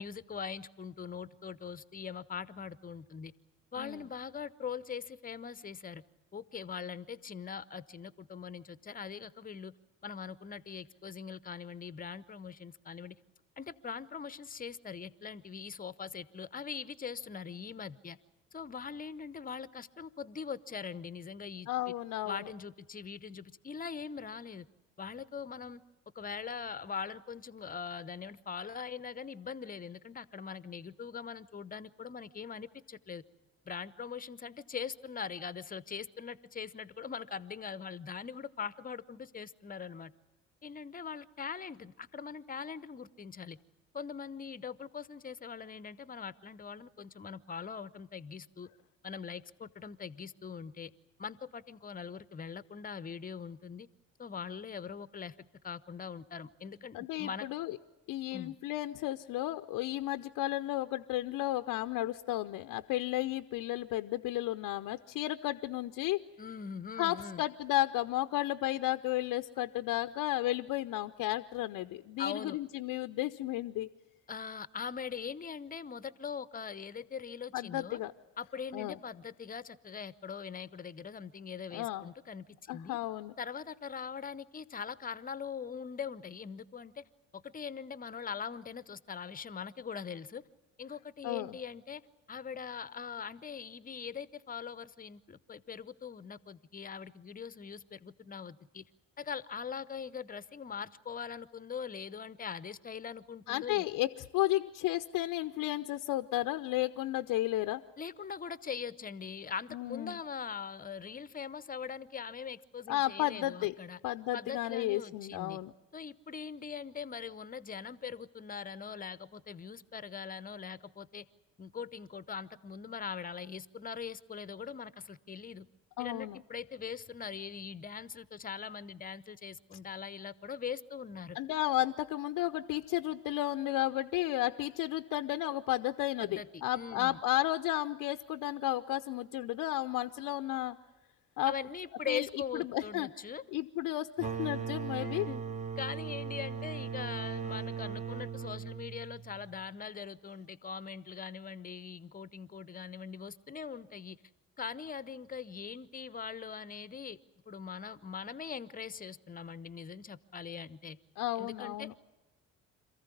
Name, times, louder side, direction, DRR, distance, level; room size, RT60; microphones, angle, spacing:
voice 1, 0.0-3.3 3.7-6.0 6.3-9.7 10.0-13.2 13.6-18.2 18.5-21.9 22.2-24.6 25.0-25.8 26.1-33.2 33.7-40.1 40.6-43.6 43.9-48.7 49.0-50.9 51.2-53.9 54.2-55.3 55.6-57.5 58.3-58.5 66.4-67.4 72.2-72.6 74.3-78.0 78.4-83.0 83.4-87.0 87.3-90.4 90.8-92.0 92.3-98.9 99.2-103.8 108.0-114.0 114.3-115.6 115.9-121.3 121.6-125.7 126.0-131.4 136.2-137.2 141.5-143.4 145.0-145.4 145.8-154.2 154.6-157.2 157.5-161.0 161.4-162.1, left 6 dB, 20° left, 18 dB, 0.8 m, -42 dB
voice 2, 21.7-22.5 56.9-57.8 58.1-66.2 67.0-73.9 77.5-78.1 78.7-78.9 81.7-82.1 82.7-83.3 91.2-91.6 103.5-107.8 109.7-110.2 112.9-113.7 114.0-115.7 126.0-126.4 131.3-140.8 141.4-141.5 142.1-142.3 142.6-143.1 143.5-145.3 161.2-161.9, left 15 dB, 55° left, 9 dB, 0.7 m, -33 dB
sound 1, 144.2-149.6, right 6 dB, 20° right, 0.9 m, -38 dB
27.0 x 15.0 x 9.7 m, 1.1 s
figure-of-eight pair, 45°, 38 cm